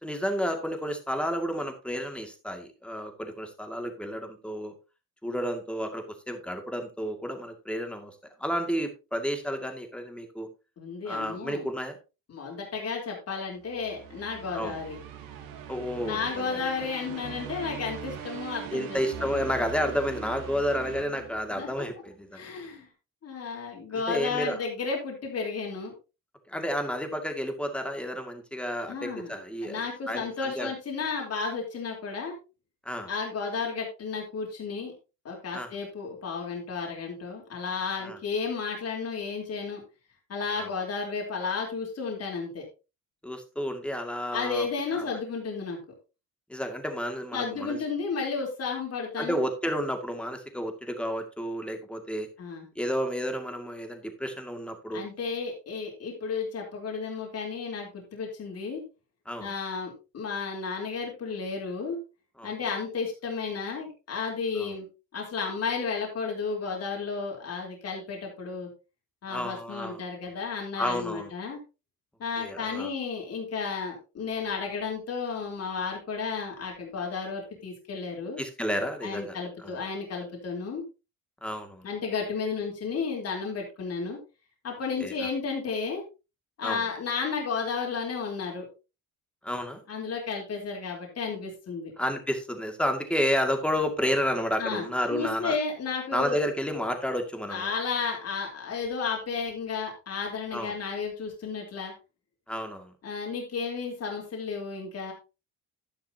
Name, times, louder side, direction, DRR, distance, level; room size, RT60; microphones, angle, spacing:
voice 1, 0.0-4.7 5.2-10.5 11.1-12.0 14.5-14.8 15.7-16.6 18.7-22.5 23.9-24.6 26.5-30.7 32.9-33.1 35.5-35.7 38.0-38.2 40.6-40.7 43.2-44.7 44.9-45.1 46.5-47.8 49.2-52.3 52.8-55.0 59.3-59.5 62.4-62.5 64.6-64.7 69.3-70.0 70.8-71.3 72.4-72.9 78.4-79.4 79.6-79.8 81.4-81.9 85.0-85.3 86.6-86.8 89.4-89.8 92.0-95.6 96.1-97.7 100.5-100.7 102.5-102.9, equal, 5° left, 5 dB, 2.2 m, -31 dB
voice 2, 10.8-11.7 12.3-15.0 16.0-19.3 21.6-21.7 22.3-22.9 23.2-25.9 28.9-29.3 29.6-32.4 33.1-34.9 35.2-39.8 40.3-42.6 44.3-45.8 47.3-49.4 52.4-52.7 54.9-58.8 59.4-62.0 62.4-64.9 65.1-68.7 69.2-71.6 72.2-78.4 79.0-80.8 81.8-84.2 84.6-86.0 86.6-88.7 89.9-91.9 94.6-96.4 97.5-101.9 103.0-105.1, left 5 dB, 45° left, 0 dB, 3.6 m, -33 dB
sound 1, 13.6-21.9, right 8 dB, 80° right, 2.4 m, -41 dB
11.0 x 10.0 x 2.8 m, 0.29 s
cardioid pair, 120°, 33 cm